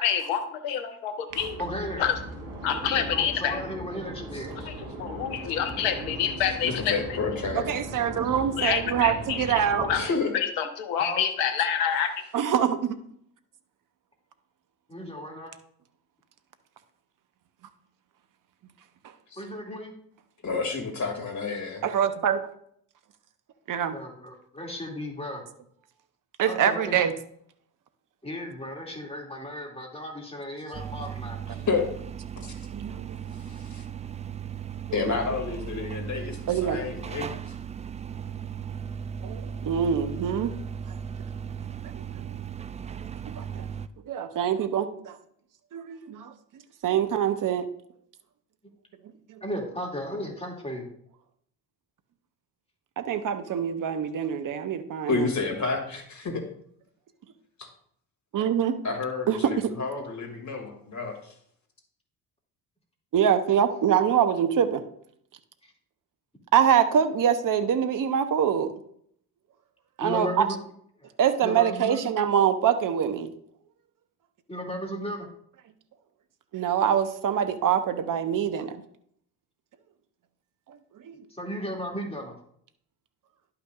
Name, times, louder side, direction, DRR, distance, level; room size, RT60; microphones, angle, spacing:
voice 1, 0.0-1.6 2.0-2.3 2.6-3.6 4.6-7.2 8.6-12.2, left 8 dB, 80° left, 8 dB, 1.1 m, -28 dB
sound 1, 1.3-10.0, right 2 dB, 60° right, 3.1 m, -38 dB
voice 2, 1.6-2.1 3.1-4.5 11.0-11.2 14.9-15.5 19.4-19.9 23.9-25.4 26.4-27.0 28.2-31.4 49.4-50.8 65.6-65.7 70.0-70.6 71.0-71.1 71.4-72.0 74.5-75.3 81.3-82.4, equal, 15° left, 0 dB, 2.5 m, -35 dB
voice 3, 6.6-7.7 9.9-10.3 19.3-19.4 20.4-21.8 31.5-31.9 32.4-32.5 33.4-33.8 34.9-37.4 55.1-56.4 58.8-61.2, left 4 dB, 35° left, 3 dB, 2.5 m, -30 dB
voice 4, 7.5-9.9 12.3-13.0 21.8-22.4 23.7-23.9 26.4-27.1 32.7-33.1 36.5-36.8 39.2-40.5 43.4-43.7 44.1-45.2 45.7-46.3 46.8-47.7 49.3-49.4 53.0-55.3 58.3-58.8 59.3-59.7 63.1-64.8 66.5-68.7 70.0-70.5 71.2-73.3 76.5-78.8 80.7-80.8 81.0-81.1, right 8 dB, 45° right, 10 dB, 0.9 m, -24 dB
sound 2, 30.7-43.9, right 7 dB, 15° right, 0.3 m, -37 dB
11.5 x 5.9 x 2.5 m, 0.65 s
hypercardioid pair, 50°, 46 cm